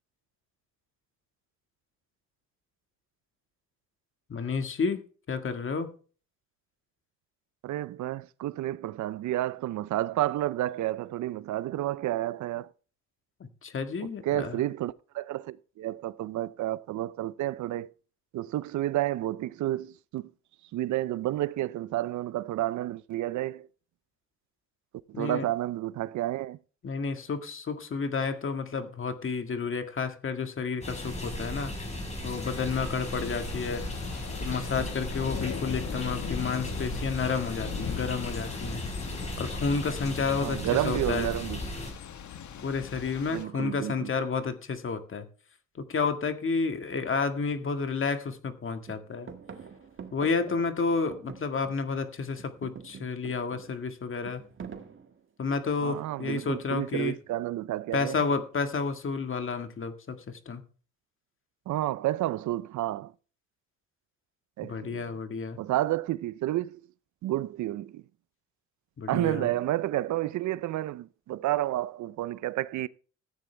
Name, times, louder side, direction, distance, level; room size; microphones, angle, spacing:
voice 1, 4.3-5.0 5.3-5.9 13.4-14.6 25.1-25.5 26.8-31.7 32.2-33.9 34.4-38.8 39.4-41.3 42.6-45.3 45.8-49.3 50.1-54.4 55.4-57.2 57.9-60.6 64.6-65.6 69.0-69.5, left 5 dB, 45° left, 1.9 m, -31 dB
voice 2, 7.6-12.7 14.0-17.9 18.3-20.2 20.7-23.7 25.1-26.6 40.4-41.6 43.3-44.1 55.8-58.2 61.7-63.1 64.6-65.0 65.6-66.8 67.2-68.0 69.1-72.9, right 14 dB, 70° right, 0.6 m, -30 dB
sound 1, 30.8-41.9, left 1 dB, 20° left, 5.2 m, -36 dB
Thunder / Rain, 32.4-43.4, left 8 dB, 70° left, 1.6 m, -40 dB
sound 2, 47.5-47.6 48.0-48.6 48.8-52.0 52.3-55.9 56.9-57.3, right 6 dB, 40° right, 1.7 m, -46 dB
15.0 x 9.2 x 3.4 m
cardioid pair, 90°, 30 cm